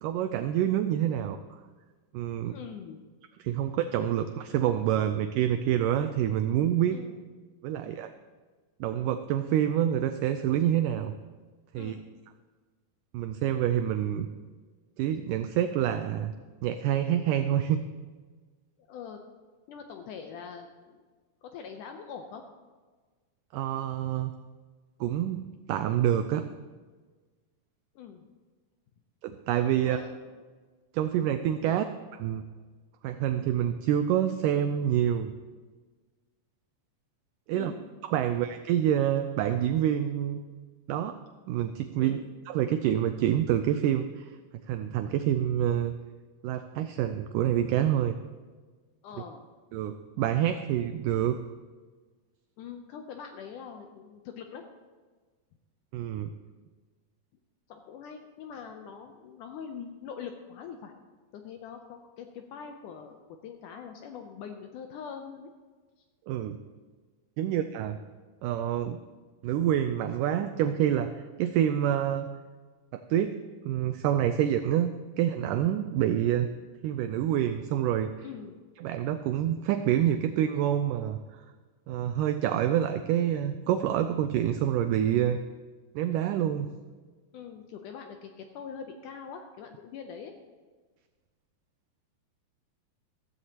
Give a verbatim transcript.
Có bối cảnh dưới nước như thế nào, ừm, Ừm. thì hông có trọng lực, nó sẽ bồng bềnh này kia, này kia đồ á, thì mình muốn biết. Ừm. Với lại, à, động vật trong phim á, người ta sẽ xử lý như thế nào, thì Ừm. mình xem về thì mình chỉ nhận xét là nhạc hay, hát hay thôi. Ờ, nhưng mà tổng thể là có thể đánh giá ở mức ổn không? Ờ, cũng tạm được á. Ừm. T tại vì, à, Ờ. trong phim này tiên cá mình hoạt hình thì mình chưa có xem nhiều. Ý là Ừm. có bàn về cái, ơ, bạn diễn viên đó, mình chỉ vi Ừm. nói về cái chuyện mà chuyển từ cái phim hoạt hình thành cái phim, ơ, live action của Nàng tiên cá thôi. Thì Ờ. được, bài hát thì được. Ừm, không, cái bạn đấy là, ừm, thực lực đấy. Ừm. Giọng cũng hay, nhưng mà nó nó hơi nội lực quá thì phải. Tớ thấy nó nó cái cái vibe của của tiên cá này nó sẽ bồng bềnh, nó thơ thơ hơn ấy. Ừ, giống như là, ờ, nữ quyền mạnh quá, trong khi là cái phim, ơ, Bạch Tuyết, ừm, sau này xây dựng á, cái hình ảnh bị, ờ, thiên về nữ quyền, xong rồi Ừm. cái bạn đó cũng phát biểu nhiều cái tuyên ngôn mà, ờ, hơi chọi với lại cái, ơ, cốt lõi của câu chuyện, xong rồi bị, ờ, ném đá luôn. Ừm, kiểu, cái bạn này cái cái tôi hơi bị cao á, cái bạn diễn viên đấy ấy.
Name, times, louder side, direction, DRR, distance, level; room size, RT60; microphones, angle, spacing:
voice 1, 0.0-1.4 2.1-2.6 3.4-7.0 7.6-8.1 8.8-11.1 11.7-11.9 13.1-14.3 15.0-16.3 16.6-17.8 23.5-24.3 25.0-26.5 29.2-30.0 30.9-31.8 32.2-32.4 33.0-35.3 37.5-37.7 38.0-40.4 40.9-41.2 41.5-42.2 42.5-44.3 44.7-45.9 46.4-48.2 49.7-51.4 55.9-56.3 66.3-66.6 67.4-68.0 68.4-69.0 69.4-71.1 71.4-72.3 72.9-73.3 73.6-76.5 76.8-78.1 78.8-81.2 81.9-85.4 86.0-86.7, right 10 dB, 90° right, 8 dB, 1.8 m, -27 dB
voice 2, 2.5-3.1 6.9-7.2 11.7-12.1 18.9-19.2 19.7-21.0 21.4-22.4 28.0-28.3 29.8-30.3 31.6-31.9 37.5-37.8 42.0-42.3 49.0-49.4 52.6-54.6 57.7-60.9 61.3-65.5 66.0-66.1 78.2-78.6 87.3-90.3, left 7 dB, 80° left, 5 dB, 1.9 m, -43 dB
14.5 x 14.0 x 2.9 m, 1.4 s
omnidirectional pair, 4.3 m